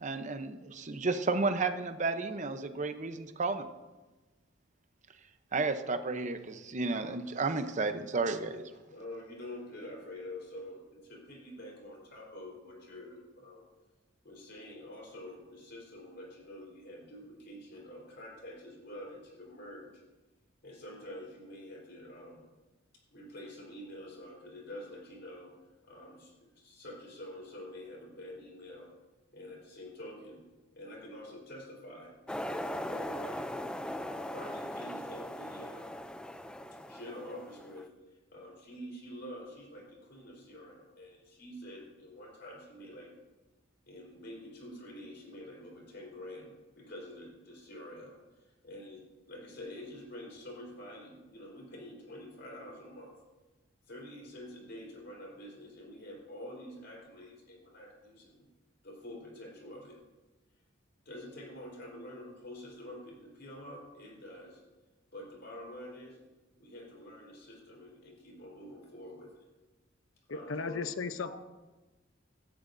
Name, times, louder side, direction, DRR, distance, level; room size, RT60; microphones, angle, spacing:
voice 1, 0.0-3.7 5.5-8.6, right 3 dB, 40° right, 8 dB, 0.8 m, -32 dB
voice 2, 8.9-13.6 14.2-19.9 20.6-22.4 23.1-25.5 25.8-28.9 29.3-30.4 30.7-32.1 32.4-33.5 33.9-35.9 36.8-37.9 38.3-43.1 43.9-48.2 48.6-49.0 49.3-53.2 53.9-58.5 58.8-60.0 61.0-64.6 65.1-66.2 66.6-69.5 70.3-70.8 71.2-71.3, left 1 dB, 60° left, -2 dB, 4.2 m, -47 dB
sound 1, 32.3-37.8, left 1 dB, 5° left, 0.4 m, -39 dB
voice 3, 70.3-71.3, left 4 dB, 90° left, 11 dB, 0.7 m, -35 dB
17.5 x 13.5 x 2.7 m, 1.1 s
head